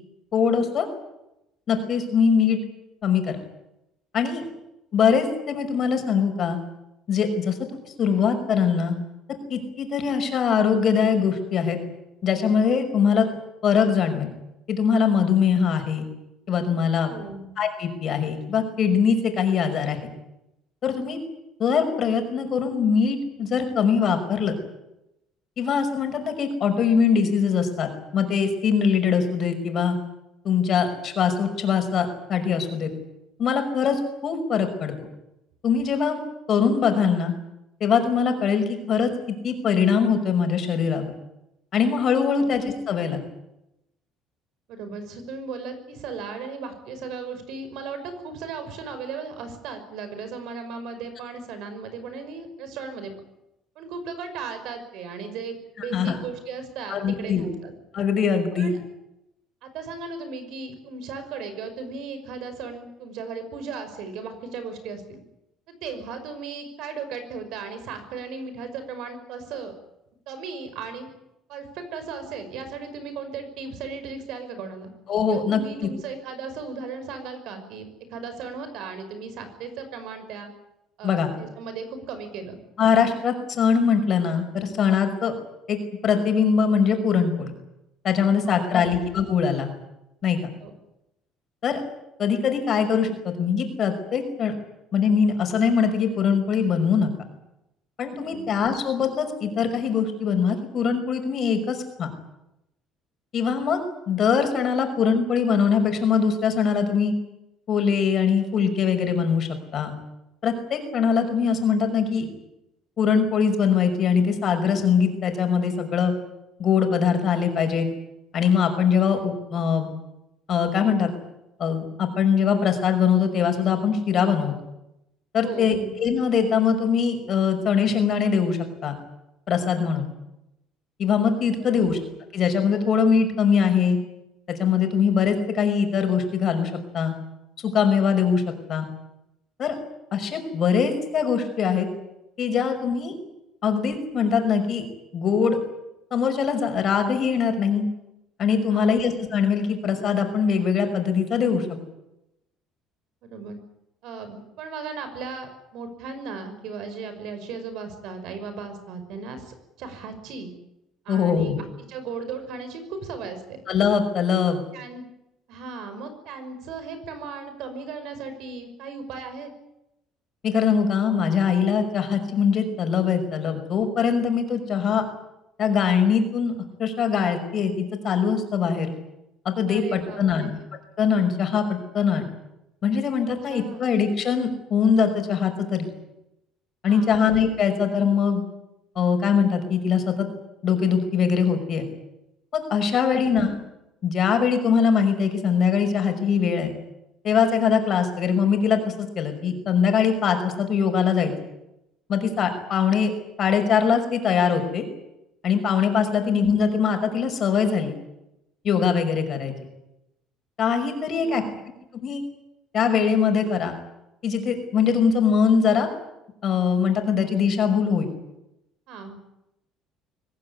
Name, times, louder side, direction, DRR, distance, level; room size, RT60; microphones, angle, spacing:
voice 1, 0.3-0.9 1.7-2.6 3.0-3.4 4.1-4.4 4.9-6.6 7.1-8.9 9.5-11.8 12.2-13.3 13.6-14.3 14.7-16.1 16.5-17.1 17.6-20.0 20.8-21.2 21.6-24.5 25.6-30.0 30.4-32.9 33.4-34.9 35.6-36.2 36.5-37.3 37.8-39.1 39.4-41.1 41.7-43.2 55.9-56.2 56.9-57.5 57.9-58.7 75.1-75.9 81.0-81.3 82.8-85.3 85.7-85.8 86.0-87.5 88.0-89.7 90.2-90.5 91.6-91.8 92.2-94.5 94.9-97.1 98.0-102.1 103.3-107.1 107.7-109.9 110.4-112.3 113.0-116.1 116.6-117.9 118.3-119.9 120.5-121.1 121.6-124.5 125.3-129.0 129.5-130.1 131.0-132.0 132.3-134.0 134.5-137.1 137.6-138.9 139.6-139.7 140.1-141.9 142.4-143.1 143.6-144.9 145.1-145.6 146.1-147.9 148.4-151.8 161.1-161.6 163.7-164.6 170.4-175.0 175.6-176.5 176.8-178.9 179.4-180.5 181.0-182.3 182.8-185.9 186.8-188.4 189.0-190.3 190.6-191.9 192.5-193.5 194.0-196.7 197.2-201.3 202.1-203.1 203.4-204.8 205.4-207.9 208.6-209.5 210.6-211.4 212.0-212.2 212.7-213.7 214.2-215.9 216.4-218.1, left 6 dB, 45° left, 6 dB, 5.6 m, -22 dB
voice 2, 17.1-17.5 42.4-42.5 44.7-53.1 53.8-57.7 58.5-58.8 59.6-65.2 65.7-69.7 70.3-71.1 71.5-74.9 75.3-80.5 81.0-82.6 88.4-88.9 90.6-90.7 98.2-98.5 125.4-125.9 131.6-132.0 148.7-149.0 153.3-153.6 154.0-160.5 161.1-163.6 164.7-165.1 165.5-169.5 179.7-180.5 183.5-183.9 186.8-187.2 193.1-193.4 206.2-206.3 211.2-211.6 218.9-219.2, right 5 dB, 70° right, 10 dB, 5.6 m, -36 dB
24.5 x 18.0 x 9.8 m, 0.90 s
cardioid pair, 140°, 0 cm